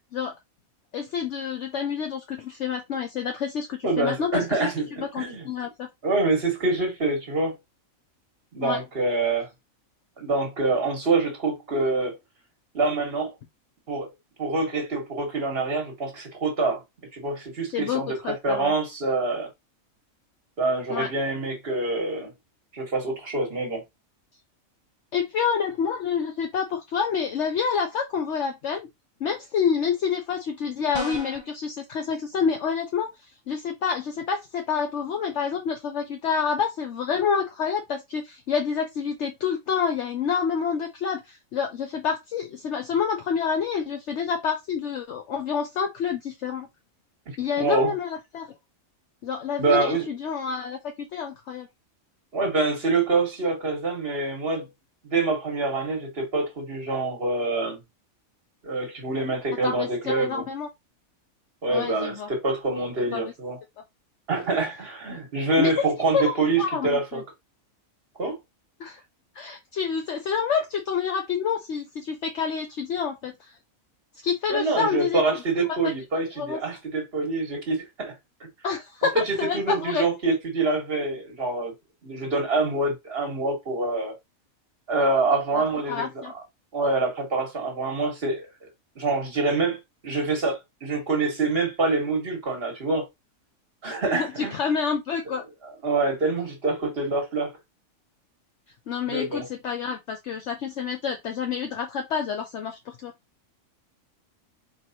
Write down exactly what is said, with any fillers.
Genre, essaie de de t'amuser dans ce que tu fais maintenant, essaie d'apprécier ce que tu Ah fais bah, maintenant parce que ça suffit pas quand tu finiras de faire. ouais, mais c'est ce que je fais, tu vois. Ouais. Donc, euh, donc euh, en soi, je trouve que là maintenant, pour, pour regretter ou pour reculer en arrière, je pense que c'est trop tard. Et tu vois, c'est juste C'est question beaucoup de trop tard, ouais. préférence. Euh, ben, j'aurais Ouais. bien aimé que je fasse autre chose, mais bon. Et puis honnêtement, je, je sais pas pour toi, mais la vie à la fac en vaut la peine. Même si, même si des fois tu te dis ah oui mais le cursus c'est stressant et tout ça, mais honnêtement, je sais pas, je sais pas si c'est pareil pour vous, mais par exemple notre faculté à Rabat c'est vraiment incroyable parce que il y a des activités tout le temps, il y a énormément de clubs. Le- je fais partie, c'est ma- seulement ma première année et je fais déjà partie de environ cinq clubs différents. Il y a Wow. énormément à faire. Genre la vie Ben oui. étudiant à la faculté est incroyable. Ouais, ben c'est le cas aussi à Casa, mais moi, dès ma première année, j'étais pas trop du genre euh, euh, qui voulait À m'intégrer dans des t'investir clubs. ou- énormément. Ouais, Ouais, je ben c'était vois. pas trop mon Je délire, tu vois. t'investissais pas. Je Mais venais c'est ce pour qui prendre fait des la polices, quitter charme en la fac. fait. Quoi? Tu- C'est c'est normal que tu t'ennuies rapidement si, si tu fais qu'aller étudier en fait. Ce qui fait Non, le non, je charme vais des pas études racheter des dans ma polis, pas faculté, c'est étudier, vraiment ça. acheter des polis, je quitte. En fait, C'est j'étais même pas toujours du vrai. genre qui étudie la veille. Genre, euh, je donne un mois, un mois pour. Euh, euh, avant La un mois des examens. préparation. Ouais, la préparation avant un mois, c'est. Genre, je dirais même. Je fais ça. Je ne connaissais même pas les modules qu'on a, tu vois. Tu cramais un peu quoi. Ouais, tellement j'étais à côté de la plaque. Non mais Mais écoute, bon. c'est pas grave parce que chacune ses méthodes. T'as jamais eu de rattrapage alors ça marche pour toi.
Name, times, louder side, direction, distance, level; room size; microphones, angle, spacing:
voice 1, 0.9-4.6 5.0-5.9 8.6-8.8 17.7-18.7 20.9-21.1 25.1-28.9 29.2-33.1 33.5-46.7 47.4-48.5 49.2-51.7 59.6-60.7 61.7-62.3 63.1-63.3 65.1-65.2 65.6-65.7 66.1-67.2 68.8-69.0 69.4-73.3 74.2-75.2 75.8-75.9 76.4-76.6 78.6-80.1 85.5-86.3 94.1-95.4 98.9-103.1, left 6 dB, 60° left, 0.9 m, -28 dB
voice 2, 3.8-5.5 6.0-7.5 8.5-9.5 10.2-12.1 12.7-13.3 13.9-14.1 14.4-16.8 17.1-19.5 20.6-22.3 22.7-23.8 47.6-47.9 49.6-50.1 52.3-54.7 55.0-57.8 58.6-60.4 61.6-63.6 64.3-67.2 68.2-68.3 74.5-78.1 79.2-81.7 82.0-84.1 84.9-86.2 86.7-88.5 89.0-89.8 90.0-93.1 93.8-94.5 95.6-97.6 99.1-99.5, right 3 dB, 45° right, 2.0 m, -26 dB
sound 1, 30.9-31.5, left 3 dB, 25° left, 0.7 m, -32 dB
4.6 x 3.2 x 2.9 m
omnidirectional pair, 1.4 m